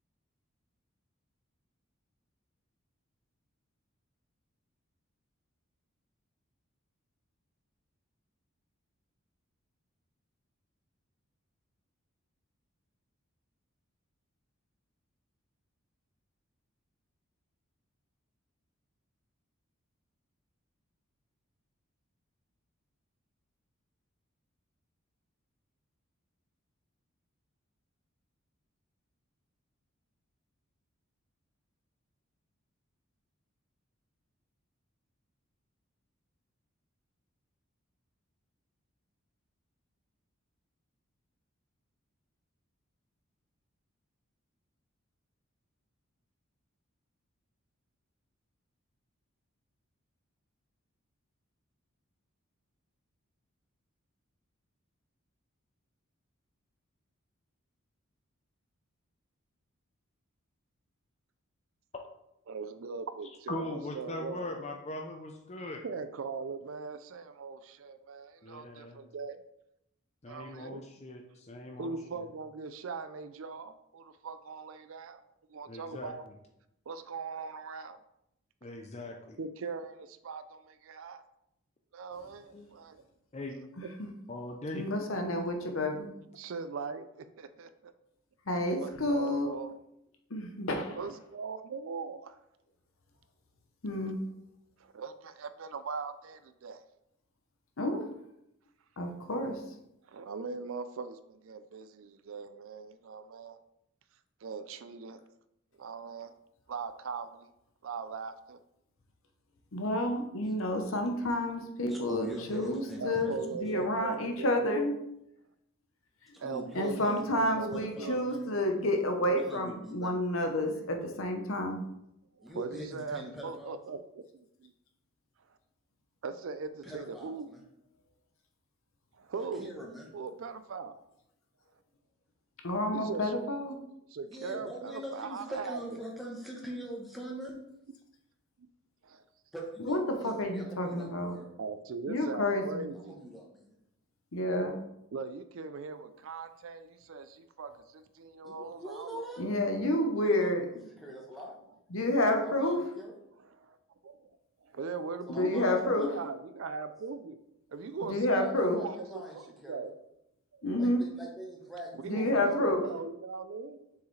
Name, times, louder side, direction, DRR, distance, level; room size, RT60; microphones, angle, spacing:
voice 1, 62.5-64.5 65.8-69.4 70.3-70.8 71.8-75.2 75.5-76.3 76.9-78.0 79.4-81.2 81.9-83.0 86.3-87.9 88.8-89.7 91.0-92.3 94.8-96.8 100.1-103.6 104.4-105.2 105.8-106.3 106.7-107.5 107.8-108.6 113.0-114.7 116.4-118.3 122.4-124.2 124.6-124.7 126.2-127.5 129.2-129.7 130.1-130.9 132.9-133.4 134.1-136.0 139.0-139.2 141.6-143.2 145.1-149.3 153.5-153.8 154.0-154.3 154.6-157.4 157.7-159.9 160.5-160.7 161.9-163.8, right 4 dB, 65° right, 12 dB, 0.4 m, -40 dB
voice 2, 63.5-65.8 68.4-69.0 70.2-72.3 75.7-76.3 78.6-79.4 82.5-82.7 83.3-83.6 84.3-84.9, left 2 dB, 30° left, 3 dB, 0.5 m, -40 dB
voice 3, 84.7-86.1 88.5-89.5 90.3-91.0 93.8-94.3 97.8-98.0 99.0-99.6 109.7-114.9 116.7-121.8 132.6-133.8 139.9-140.0 140.2-141.3 142.1-142.8 144.3-144.8 149.4-150.9 151.9-152.8 155.3-156.1 158.0-158.8 160.6-161.1 162.1-162.8, left 1 dB, 65° left, 4 dB, 0.9 m, -30 dB
voice 4, 111.9-113.6 116.4-118.5 119.4-120.9 122.4-123.8 126.8-127.6 129.5-130.1 134.3-137.6 139.5-141.5 143.0-143.7 148.4-149.4 150.2-150.5 151.0-151.6 152.4-153.2 155.3-156.2 158.3-159.8 160.8-162.9, equal, ahead, -1 dB, 1.0 m, -44 dB
6.6 x 4.7 x 3.2 m, 0.81 s
head